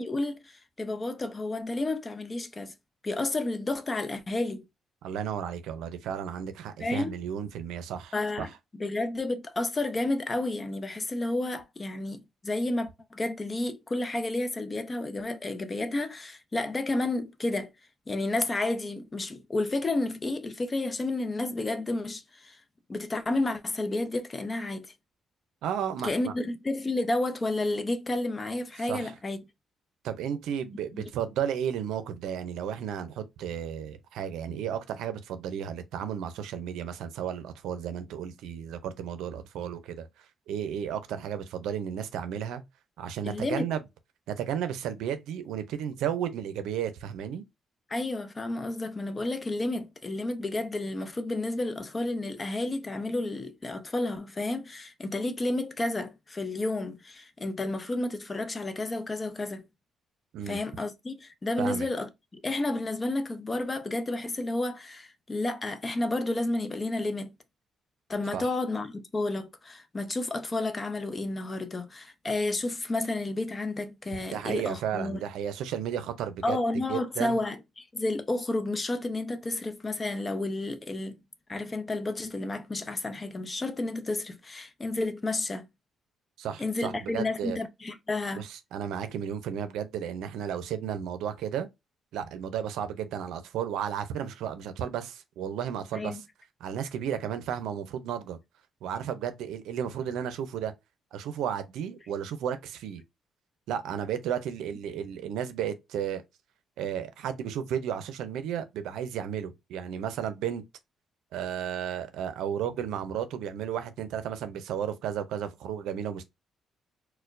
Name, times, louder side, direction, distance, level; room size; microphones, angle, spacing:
voice 1, 0.0-2.7 3.0-4.7 6.8-7.1 8.1-17.7 18.1-22.6 22.9-24.9 26.0-29.4 30.9-31.1 43.2-43.7 47.9-59.7 60.5-67.3 68.1-75.2 76.4-81.2 81.5-85.7 86.6-88.4 95.9-96.2, left 2 dB, 25° left, 0.6 m, -31 dB
voice 2, 5.0-8.5 25.6-26.3 28.8-29.1 30.0-40.1 40.5-42.6 43.0-43.8 44.3-47.4 60.3-60.6 61.6-61.9 68.3-68.5 74.3-76.6 76.9-77.4 86.4-87.6 88.4-91.7 92.1-96.2 96.6-98.4 98.8-100.7 101.1-103.0 103.7-106.2 106.8-110.6 111.3-116.2, right 9 dB, 85° right, 0.5 m, -33 dB
4.4 x 2.1 x 2.5 m
cardioid pair, 90°, 0 cm